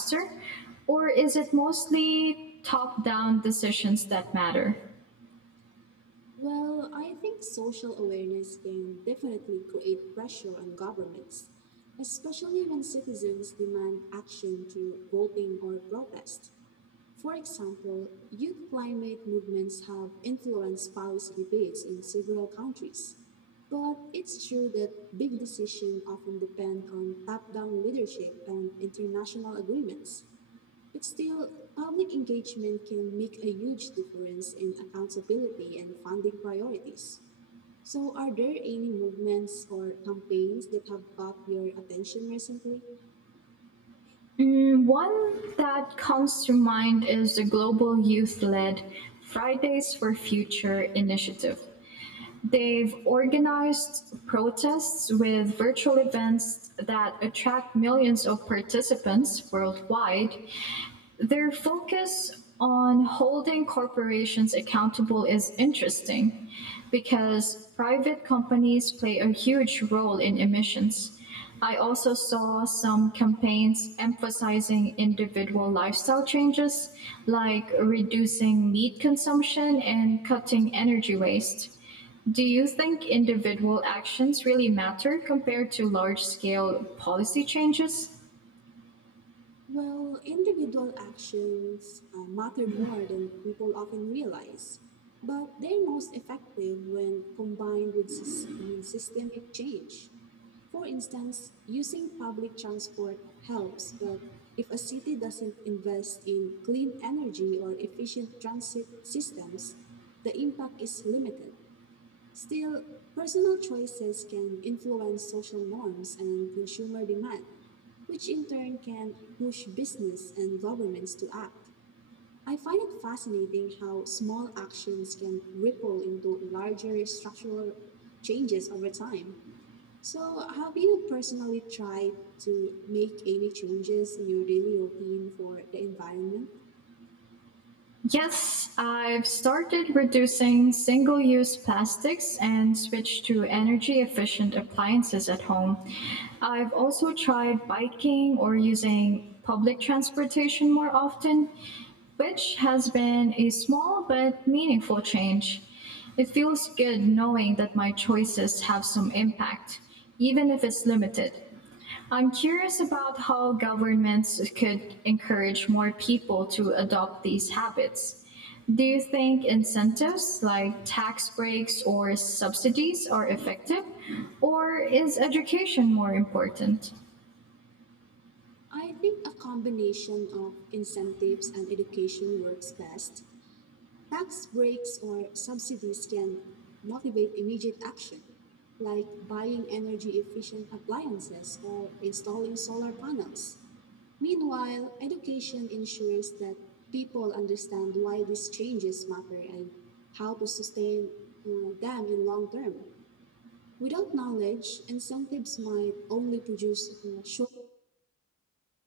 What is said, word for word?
faster? Or is it mostly top down decisions that matter? Well, I think social awareness can definitely create pressure on governments, especially when citizens demand action through voting or protest. For example, youth climate movements have influenced policy debates in several countries. But it's true that big decisions often depend on top down leadership and international agreements. But still, public engagement can make a huge difference in accountability and funding priorities. So, are there any movements or campaigns that have caught your attention recently? Mm, one that comes to mind is the global youth led Fridays for Future initiative. They've organized protests with virtual events that attract millions of participants worldwide. Their focus on holding corporations accountable is interesting because private companies play a huge role in emissions. I also saw some campaigns emphasizing individual lifestyle changes, like reducing meat consumption and cutting energy waste. Do you think individual actions really matter compared to large scale policy changes? Well, individual actions uh, matter more than people often realize, but they're most effective when combined with sys- I mean, systemic change. For instance, using public transport helps, but if a city doesn't invest in clean energy or efficient transit systems, the impact is limited. Still, personal choices can influence social norms and consumer demand, which in turn can push business and governments to act. I find it fascinating how small actions can ripple into larger structural changes over time. So, have you personally tried to make any changes in your daily routine for the environment? Yes, I've started reducing single use plastics and switched to energy efficient appliances at home. I've also tried biking or using public transportation more often, which has been a small but meaningful change. It feels good knowing that my choices have some impact, even if it's limited. I'm curious about how governments could encourage more people to adopt these habits. Do you think incentives like tax breaks or subsidies are effective, or is education more important? I think a combination of incentives and education works best. Tax breaks or subsidies can motivate immediate action, like buying energy efficient appliances or installing solar panels. Meanwhile, education ensures that people understand why these changes matter and how to sustain uh, them in long term. Without knowledge, incentives might only produce uh, short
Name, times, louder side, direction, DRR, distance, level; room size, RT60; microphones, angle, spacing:
voice 1, 0.0-2.3 2.6-4.8 44.4-51.6 51.8-53.9 54.2-56.5 56.9-60.9 61.2-62.3 62.6-88.1 92.7-92.9 98.3-98.7 138.0-151.9 152.2-159.8 160.2-161.3 161.8-176.9, right 4 dB, 40° right, 1 dB, 1.4 m, -26 dB
voice 2, 6.4-11.4 12.0-16.4 17.2-23.1 23.7-30.2 31.0-37.2 37.8-42.8 89.7-94.8 95.2-100.1 100.7-103.2 103.4-104.2 104.6-109.7 110.2-111.5 112.3-112.8 113.2-117.4 118.1-119.1 119.4-121.5 122.5-127.8 128.2-129.3 130.0-136.5 178.7-183.1 184.1-186.4 186.8-188.2 188.8-193.5 194.2-196.5 196.9-199.7 200.1-201.1 201.4-202.8 203.8-207.5, right 7 dB, 80° right, 4 dB, 1.3 m, -33 dB
29.0 x 22.0 x 6.5 m, 0.79 s
cardioid pair, 55°, 31 cm